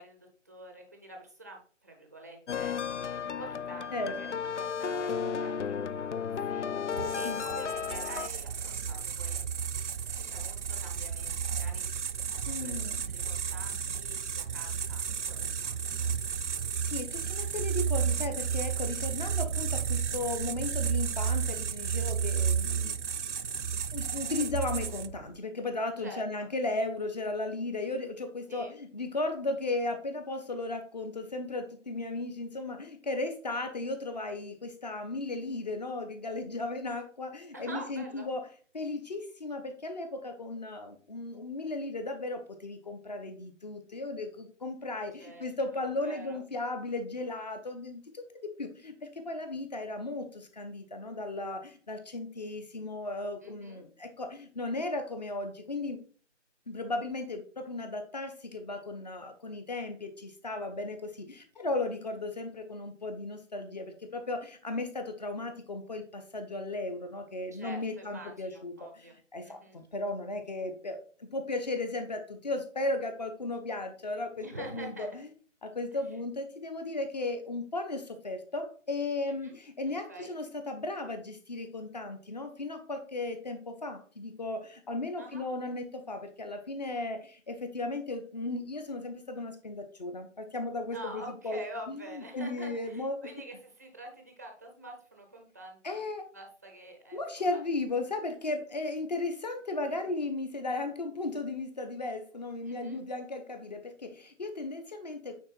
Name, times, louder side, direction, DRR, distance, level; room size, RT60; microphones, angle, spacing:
voice 1, 0.0-9.5 10.2-12.8 13.1-15.0 15.3-16.3 24.1-24.4 26.0-26.5 28.5-28.7 37.5-38.3 45.2-46.4 53.4-53.8 67.5-69.1 69.4-69.8 74.4-75.2 79.3-79.5 79.8-80.3 85.2-85.4 90.9-96.0 96.3-97.2 97.5-97.6 102.6-103.0, right 1 dB, 15° right, 3 dB, 0.6 m, -47 dB
sound 1, 2.5-8.3, left 6 dB, 70° left, 0.5 m, -34 dB
voice 2, 3.9-4.4 7.0-7.4 12.5-13.0 16.8-23.0 23.9-38.4 38.7-56.0 56.7-75.3 75.6-91.6 91.9-93.2 95.8-96.3 97.1-105.4, left 2 dB, 35° left, 7 dB, 0.9 m, -36 dB
sound 2, 6.9-25.3, right 7 dB, 70° right, 0.6 m, -32 dB
8.8 x 3.7 x 4.0 m, 0.41 s
figure-of-eight pair, 155°, 37 cm